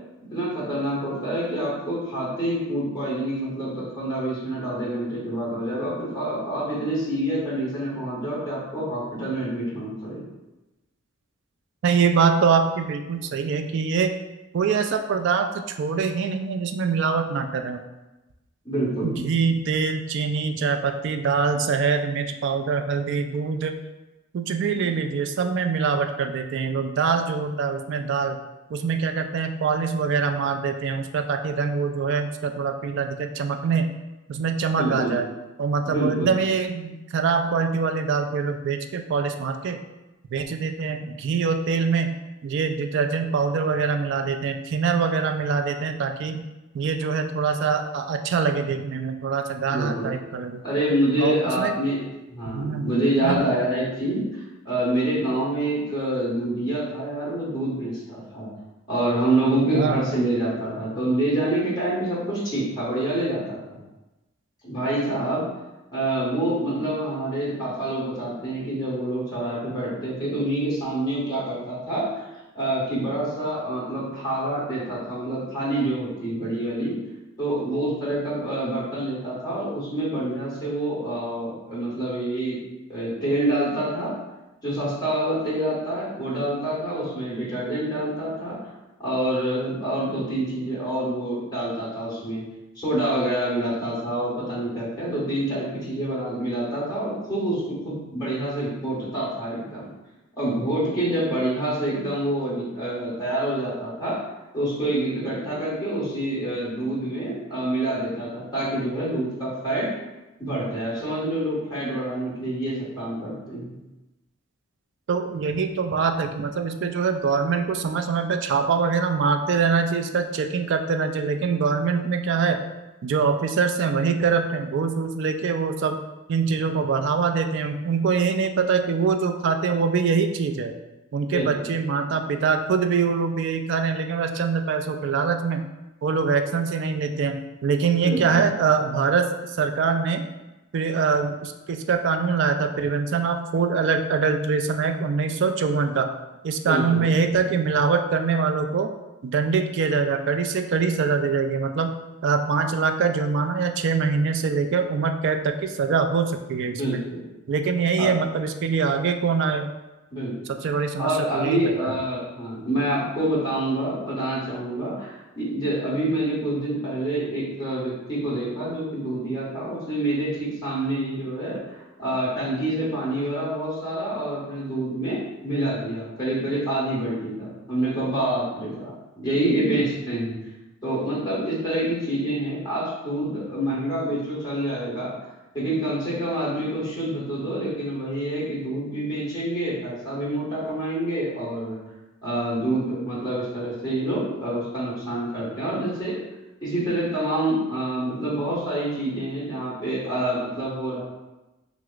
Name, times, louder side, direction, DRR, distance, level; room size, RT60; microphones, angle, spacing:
voice 1, 0.3-10.2 18.6-19.1 24.7-24.8 34.8-35.1 35.9-36.3 49.7-50.1 50.6-52.0 52.3-58.5 58.9-63.8 64.6-65.5 65.9-72.2 72.5-77.0 77.4-82.6 82.9-84.2 84.6-88.6 89.0-92.4 92.7-99.9 100.4-104.2 104.5-109.9 110.4-113.8 131.3-131.7 138.0-138.4 146.6-147.0 156.7-157.2 158.0-158.1 160.1-160.3 161.0-180.4 180.8-185.1 185.5-191.8 192.2-196.2 196.6-201.0, right 1 dB, 20° left, -8 dB, 1.3 m, -27 dB
voice 2, 11.8-14.1 14.5-15.5 15.8-17.8 19.0-23.8 24.3-28.4 28.7-33.9 34.3-35.3 35.6-39.8 40.3-42.2 42.4-46.4 46.7-50.6 51.2-51.7 52.5-52.9 53.2-53.4 59.7-60.1 115.1-122.6 123.0-126.0 126.3-130.7 131.1-135.7 136.0-139.3 139.6-140.3 140.7-146.1 146.4-148.9 149.2-152.0 152.2-157.0 157.5-159.7 160.5-162.0, right 5 dB, 65° right, 6 dB, 0.3 m, -24 dB
5.9 x 2.0 x 2.4 m, 1.0 s
head